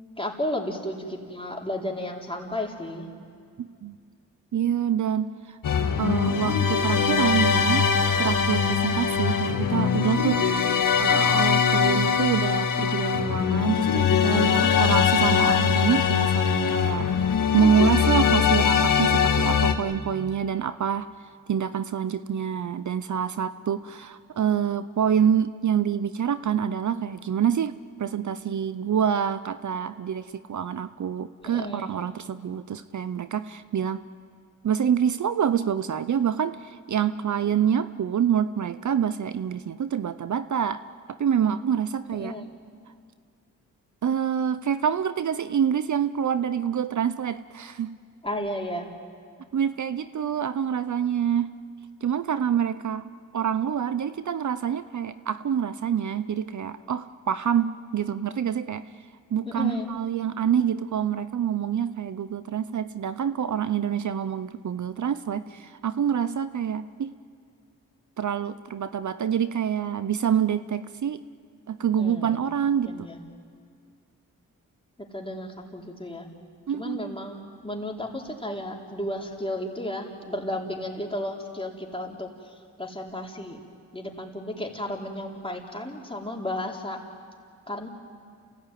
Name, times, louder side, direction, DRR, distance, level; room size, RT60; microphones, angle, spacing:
voice 1, 0.2-3.1 31.4-32.0 42.1-42.4 48.2-48.9 59.5-59.9 72.0-72.4 72.9-73.2 75.1-76.3 76.7-77.4 77.6-82.3 82.8-83.6 83.9-87.0 87.7-87.9, left 1 dB, 15° left, -1 dB, 4.2 m, -33 dB
voice 2, 3.6-4.0 4.5-5.6 6.0-7.9 8.2-10.5 11.0-21.1 21.5-27.7 28.0-34.0 34.6-40.8 41.2-42.4 44.0-47.9 49.5-51.5 52.0-53.1 53.3-58.9 59.3-67.1 68.2-71.2 71.7-73.1 76.7-77.1, right 8 dB, 60° right, 13 dB, 0.7 m, -26 dB
sound 1, 5.6-19.7, left 7 dB, 70° left, 1.7 m, -22 dB
28.5 x 17.0 x 9.4 m, 2.2 s
cardioid pair, 50°, 34 cm